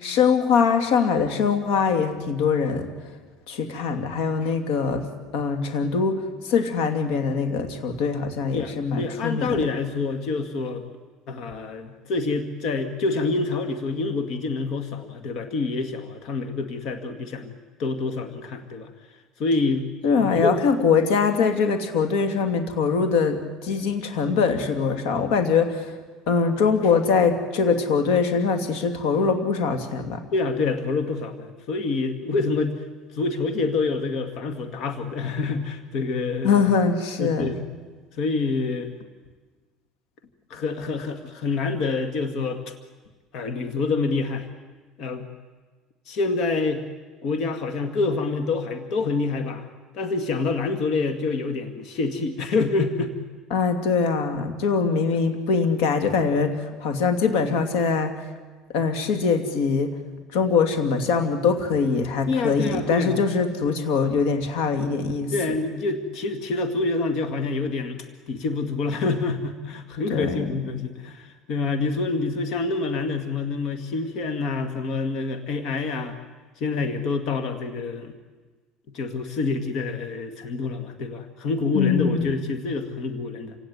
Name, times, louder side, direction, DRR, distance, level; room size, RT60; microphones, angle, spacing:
voice 1, 0.0-2.9 3.5-5.1 5.3-9.6 20.0-26.0 26.3-30.3 36.4-37.5 53.5-58.1 58.7-59.9 60.3-65.3 70.1-70.5 81.7-82.4, left 5 dB, 75° left, 7 dB, 2.7 m, -23 dB
voice 2, 8.5-10.8 11.3-17.5 17.8-18.9 19.4-19.9 20.2-20.6 30.3-32.8 33.1-36.7 37.2-37.6 38.2-38.9 40.5-42.7 43.3-44.5 45.0-45.2 46.1-46.8 47.2-49.6 49.9-53.1 62.3-63.2 65.3-76.2 76.6-78.1 78.9-83.6, left 3 dB, 55° left, 7 dB, 2.0 m, -27 dB
27.5 x 17.5 x 9.9 m, 1.4 s
cardioid pair, 145°, 0 cm